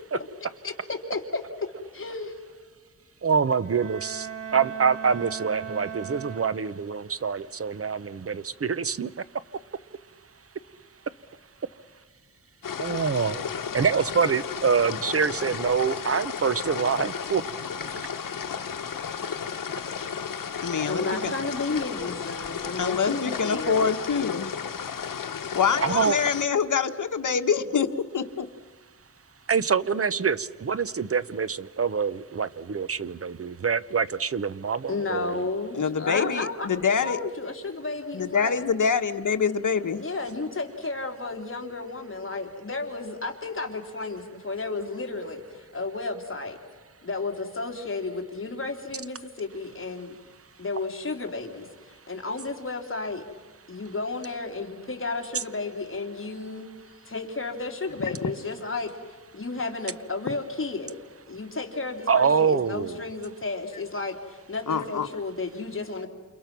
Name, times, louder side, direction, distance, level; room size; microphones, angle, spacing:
voice 1, 0.4-1.4 1.9-2.3 20.8-23.9 34.9-38.6 40.0-46.6 47.0-50.1 50.6-51.7 52.1-53.2 53.7-56.7 57.0-58.9 59.3-60.9 61.3-66.1, left 3 dB, 40° left, 3.2 m, -33 dB
voice 2, 3.2-9.1 12.8-13.4 13.7-17.4 17.7-18.1 18.4-18.5 21.2-21.3 25.8-26.2 29.5-35.5 55.3-55.4 62.1-63.0, right 6 dB, 45° right, 0.8 m, -25 dB
Bowed string instrument, 3.6-7.0, right 7 dB, 70° right, 2.7 m, -38 dB
sound 1, 12.6-26.4, left 7 dB, 85° left, 1.1 m, -33 dB
voice 3, 20.6-21.0 22.8-24.5 25.5-28.5 35.7-37.2 38.1-40.0 58.0-58.2 64.7-65.1, left 6 dB, 65° left, 1.4 m, -25 dB
29.0 x 28.5 x 6.1 m
wide cardioid pair, 145°, 32 cm